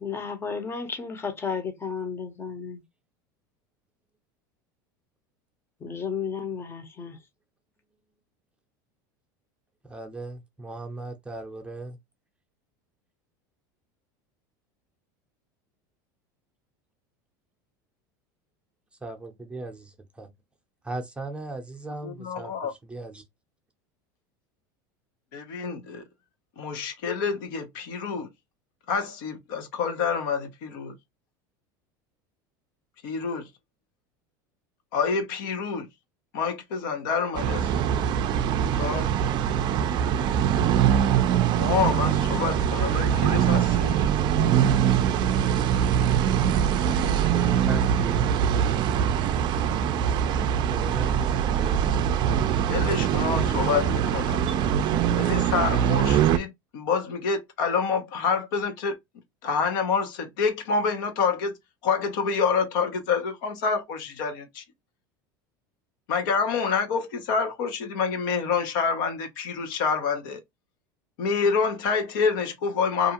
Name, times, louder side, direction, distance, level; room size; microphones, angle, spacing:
voice 1, 0.0-2.8 5.8-7.2, left 6 dB, 20° left, 0.8 m, -33 dB
voice 2, 9.8-12.0 19.0-20.3 20.8-23.2 47.1-48.4 50.6-52.0, right 2 dB, 10° right, 0.7 m, -37 dB
voice 3, 22.0-22.7 25.3-26.0 26.6-28.3 28.9-31.0 33.0-33.5 34.9-35.9 36.3-37.7 38.7-39.1 41.5-44.1 52.7-54.4 55.2-59.0 59.4-61.5 61.8-64.6 66.1-70.4 71.2-73.1, left 5 dB, 70° left, 0.8 m, -27 dB
sound 1, 37.3-56.4, right 9 dB, 45° right, 0.4 m, -23 dB
2.5 x 2.3 x 2.8 m
supercardioid pair, 110°, 11 cm